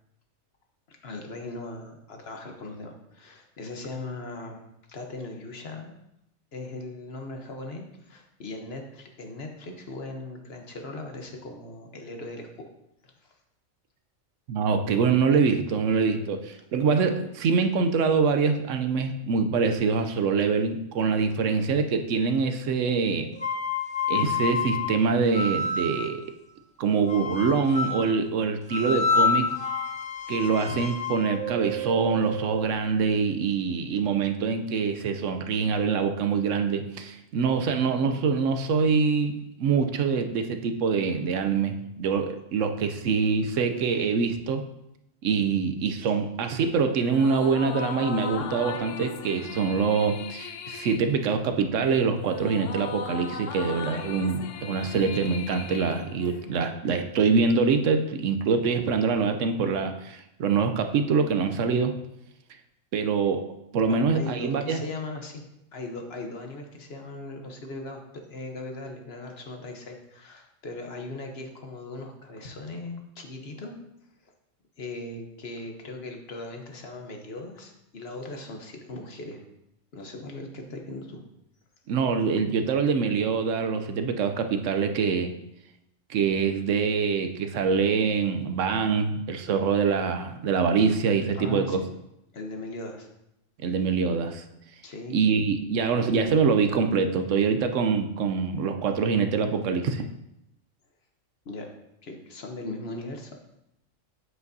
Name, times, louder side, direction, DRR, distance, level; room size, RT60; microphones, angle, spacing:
voice 1, 0.9-4.6 4.9-5.9 6.5-12.5 13.0-13.3 63.9-65.4 65.7-73.7 74.2-74.3 74.8-79.4 79.9-81.2 91.3-91.9 92.3-93.1 94.8-95.2 101.4-101.7 102.0-103.3, left 2 dB, 50° left, 3 dB, 1.2 m, -39 dB
voice 2, 14.5-23.3 24.1-26.3 26.8-29.5 30.3-44.6 45.2-62.0 62.9-63.5 63.7-64.8 81.9-85.3 86.1-91.8 93.6-94.4 95.1-100.1, right 5 dB, 70° right, 7 dB, 0.9 m, -25 dB
sound 1, 23.3-26.2 27.1-28.1 28.7-32.7, left 4 dB, 10° left, 0.5 m, -28 dB
sound 2, 47.0-56.7, left 7 dB, 75° left, 0.9 m, -38 dB
7.8 x 7.8 x 2.7 m, 0.84 s
omnidirectional pair, 1.4 m